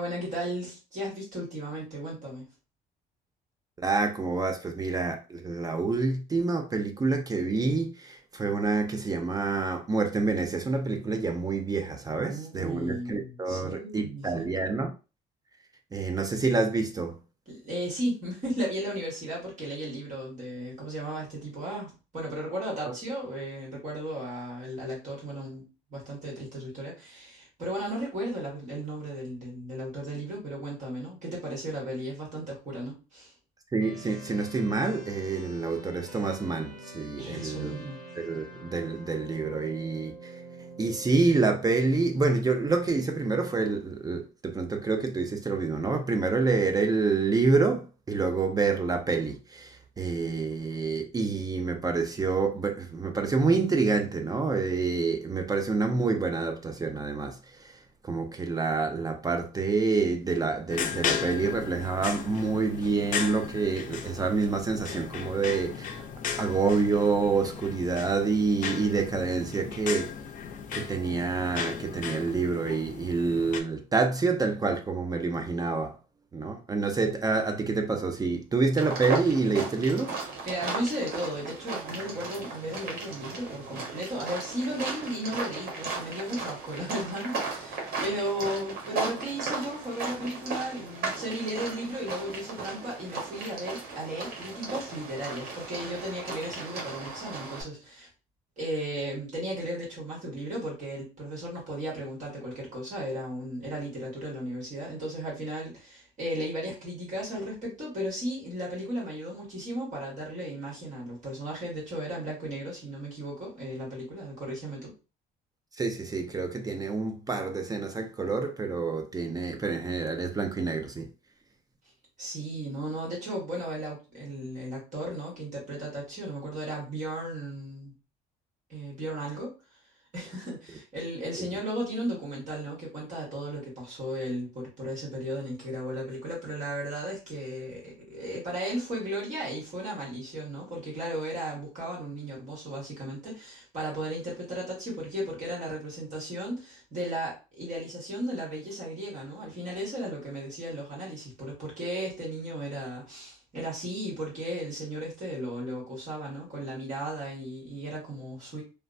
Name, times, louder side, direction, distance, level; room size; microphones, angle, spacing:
voice 1, 0.0-2.5 12.2-14.5 17.5-25.6 25.9-33.3 37.2-38.0 80.4-98.1 98.6-114.9 122.2-127.9 128.7-129.8 130.1-158.6, right 1 dB, 45° right, 1.6 m, -35 dB
voice 2, 3.8-14.9 15.9-17.2 22.9-23.0 33.7-37.8 38.2-40.4 40.8-57.8 58.0-66.1 66.4-70.1 70.7-76.0 76.3-80.1 115.8-121.1, right 4 dB, 20° right, 0.5 m, -27 dB
sound 1, 33.8-43.1, right 2 dB, 5° left, 1.1 m, -46 dB
sound 2, 60.7-73.6, left 7 dB, 50° left, 0.5 m, -36 dB
sound 3, 78.8-97.6, right 4 dB, 60° right, 1.1 m, -36 dB
3.1 x 2.0 x 2.5 m
cardioid pair, 110°, 17 cm